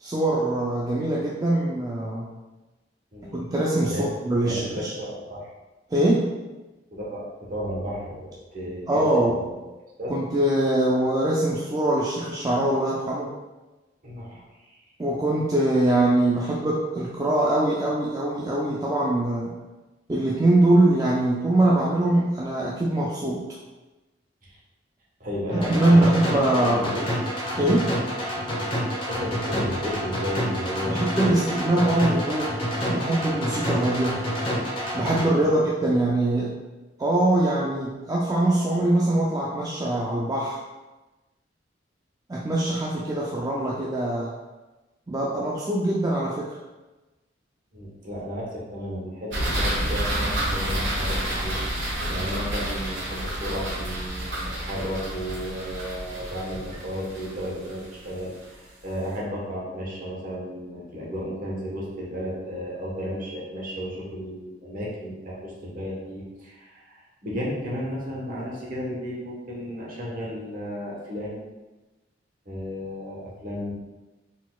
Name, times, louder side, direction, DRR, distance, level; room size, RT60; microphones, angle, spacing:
voice 1, 0.0-2.3 3.3-4.9 5.9-6.3 8.9-9.4 10.1-13.3 15.0-19.6 20.1-23.5 25.7-26.9 27.6-28.0 30.9-32.6 32.9-34.2 34.9-36.6 37.0-40.6 42.3-44.3 45.1-46.6, right 1 dB, 20° right, -5 dB, 0.4 m, -23 dB
voice 2, 4.4-5.5 6.9-9.5 10.0-10.1 14.0-14.8 24.4-24.6 25.2-27.1 29.1-31.4 31.7-31.8 35.4-35.5 47.7-71.4 72.4-73.7, equal, 50° right, -4 dB, 1.2 m, -33 dB
sound 1, 25.5-35.3, equal, 30° left, 0.9 m, -28 dB
sound 2, 49.3-58.4, right 1 dB, 85° right, 1.5 m, -29 dB
4.1 x 4.0 x 2.3 m, 1.1 s
head